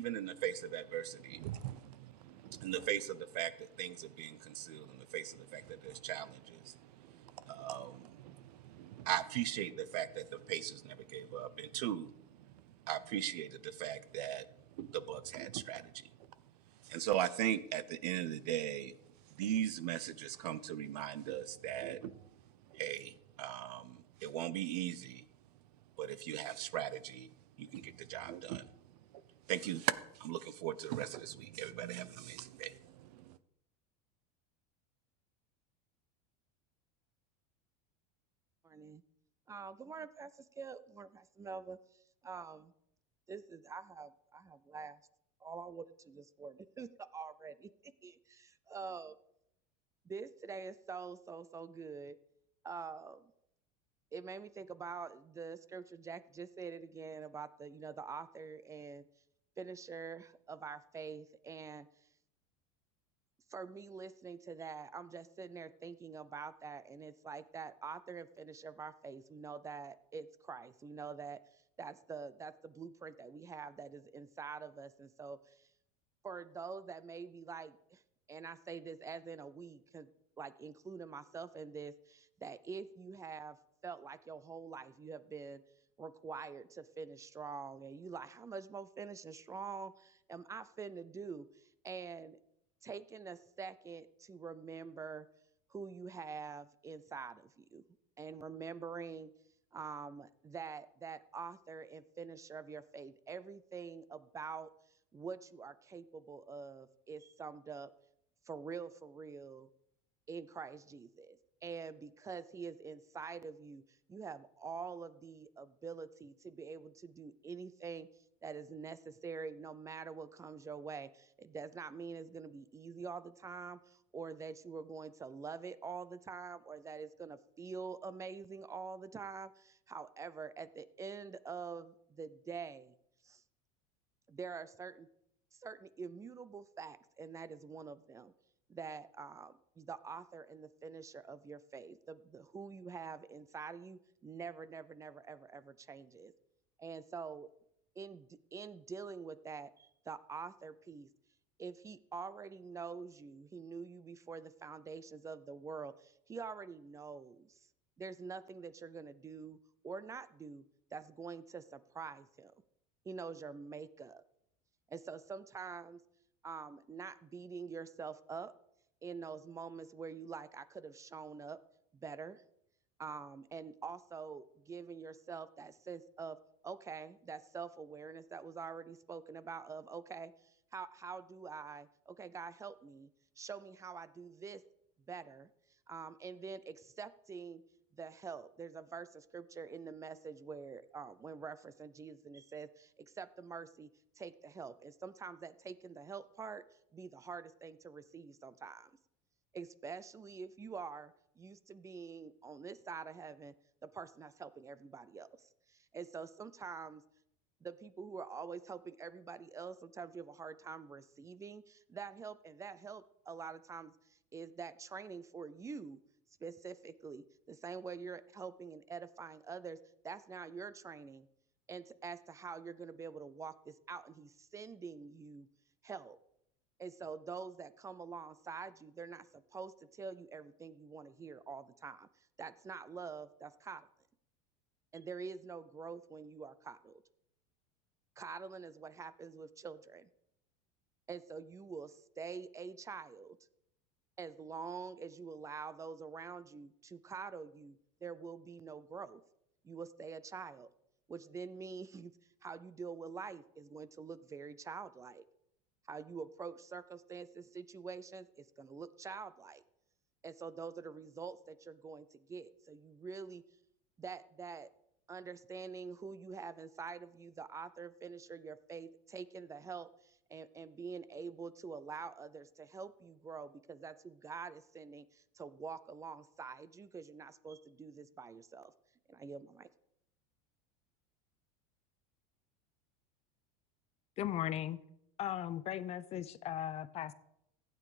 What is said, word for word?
even in the face of adversity, in the face of the fact that things are being concealed, in the face of the fact that there's challenges, um, I appreciate the fact that the Pacers never gave up. And two, I appreciated the fact that the Bucks had strategy. And so I think at the end of the day, these messages come to remind us that, hey, um, it won't be easy, but if you have strategy, you can get the job done. Thank you. I'm looking forward to the rest of this week. Everybody have an amazing day. Morning. Uh, good morning, Pastor Skip. Good morning, Pastor Melvin. Um, this is I have I have laughed all I wanted to this morning already. uh, this today is so so so good. Um, It made me think about the scripture. Jack just said it again about the, you know, the author and finisher of our faith. And for me listening to that, I'm just sitting there thinking about that. And it's like that author and finisher of our faith. We know that it's Christ. We know that that's the, that's the blueprint that we have that is inside of us. And so for those that may be like, and I say this as in a we, like including myself in this, that if you have felt like your whole life you have been required to finish strong, and you like, how much more finishing strong am I finna do? And taking a second to remember who you have inside of you, and remembering um, that that author and finisher of your faith, everything about what you are capable of is summed up for real, for real in Christ Jesus. And because he is inside of you, you have all of the ability to be able to do anything that is necessary, no matter what comes your way. It does not mean it's going to be easy all the time, or that you are going to love it all the time, or that it's going to feel amazing all the time. However, at the end of the day, there are certain certain immutable facts, and that is one of them. That um, the author and the finisher of your faith, the, the who you have inside of you, never, never, never, ever, ever changes. And so in in dealing with that, the author piece, if he already knows you, he knew you before the foundations of the world, he already knows. There's nothing that you're going to do or not do that's going to surprise him. He knows your makeup. And so sometimes um, not beating yourself up in those moments where you like, I could have shown up better. Um, and also giving yourself that sense of, okay, that self-awareness that was already spoken about of, okay, how, how do I, okay, God, help me, show me how I do this better. Um, and then accepting the help. There's a verse of scripture in the Message where, um, when referencing Jesus, and it says, accept the mercy, take the help. And sometimes that taking the help part be the hardest thing to receive sometimes, especially if you are used to being on this side of heaven, the person that's helping everybody else. And so sometimes the people who are always helping everybody else, sometimes you have a hard time receiving that help. And that help a lot of times is that training for you specifically. The same way you're helping and edifying others, that's now your training and to, as to how you're going to be able to walk this out. And he's sending you help. And so those that come alongside you, they're not supposed to tell you everything you want to hear all the time. That's not love, that's coddling. And there is no growth when you are coddled. Coddling is what happens with children. And so you will stay a child as long as you allow those around you to coddle you. There will be no growth. You will stay a child, which then means how you deal with life is going to look very childlike. How you approach circumstances, situations, it's going to look childlike. And so those are the results that you're going to get. So you really, that that understanding who you have inside of you, the author and finisher of your faith, taking the help and, and being able to allow others to help you grow, because that's who God is sending to walk alongside you, because you're not supposed to do this by yourself. And I yield my mic. Good morning. Um, great message, uh, Pastor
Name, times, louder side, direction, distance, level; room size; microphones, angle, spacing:
voice 1, 0.0-16.3 16.8-19.0 19.2-22.3 22.7-25.2 26.0-28.8 29.1-29.2 29.5-33.4, right 12 dB, 85° right, 0.9 m, -39 dB
voice 2, 38.6-39.0 39.5-42.7 43.3-45.0 45.4-49.2 50.0-52.2 52.6-53.3 54.1-59.1 59.6-61.9 63.5-75.7 76.2-78.0 78.3-80.1 80.4-83.6 83.8-85.6 86.0-92.4 92.8-95.3 95.7-97.8 98.2-99.3 99.7-104.7 105.1-107.9 108.5-109.7 110.3-113.8 114.1-118.1 118.4-132.9 133.2-133.4 134.3-135.1 135.6-138.3 138.7-146.3 146.8-147.5 148.0-151.1 151.6-157.6 158.0-159.6 159.8-160.6 160.9-162.5 163.0-164.2 164.9-166.0 166.4-168.5 169.0-171.6 171.9-172.4 173.0-176.4 176.6-183.1 183.4-184.6 185.1-185.5 185.9-187.6 187.9-193.9 194.2-198.9 199.5-203.5 203.8-207.0 207.6-216.0 216.4-219.8 220.0-221.3 221.7-225.5 225.8-226.2 226.8-232.1 232.4-233.9 234.9-237.0 238.2-240.1 241.1-243.4 244.2-249.2 249.6-250.7 251.1-252.2 252.4-255.2 255.9-259.6 260.2-263.4 264.0-264.7 265.1-278.7 279.1-279.7, right 5 dB, 15° right, 0.5 m, -46 dB
voice 3, 284.2-284.8 285.2-287.1, left 11 dB, 30° left, 0.7 m, -37 dB
15.0 x 9.2 x 5.0 m
supercardioid pair, 140°, 20 cm